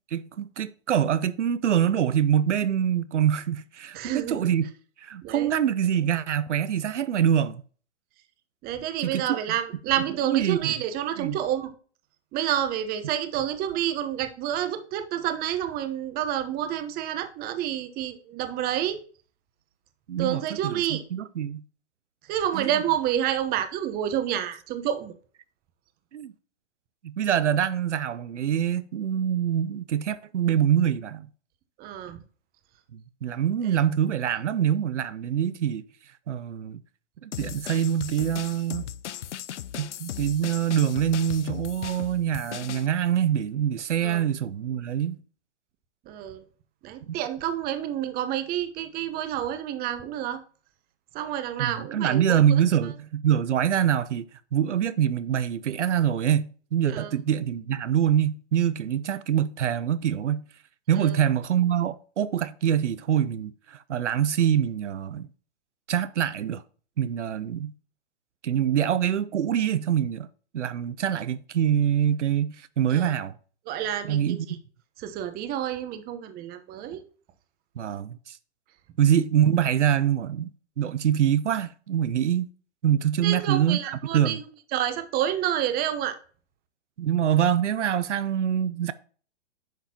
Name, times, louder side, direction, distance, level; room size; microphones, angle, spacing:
voice 1, 0.1-4.7 5.0-7.6 9.0-9.4 10.3-10.7 11.2-11.4 20.1-21.6 22.5-22.8 26.1-26.3 27.0-31.3 32.9-35.8 36.3-36.8 37.2-38.9 39.7-45.2 47.1-47.2 51.6-54.3 54.5-60.5 60.9-65.3 65.9-66.6 67.0-67.7 68.4-70.3 70.5-73.3 74.1-74.6 77.8-78.4 79.0-80.5 80.8-82.5 82.8-83.8 84.1-84.4 87.0-88.9, right 9 dB, 85° right, 0.6 m, -25 dB
voice 2, 3.9-4.4 5.2-5.5 8.6-11.7 12.3-19.0 20.2-21.0 22.3-25.1 31.8-32.2 33.6-33.8 44.0-44.2 46.1-46.4 46.8-50.4 51.1-52.6 56.9-57.1 60.9-61.2 72.9-73.1 73.7-74.6 75.0-77.0 83.2-84.4 84.7-86.2, right 11 dB, 25° right, 0.9 m, -29 dB
sound 1, 37.3-42.9, left 10 dB, 80° left, 0.6 m, -37 dB
10.5 x 5.7 x 2.9 m
hypercardioid pair, 120°, 35 cm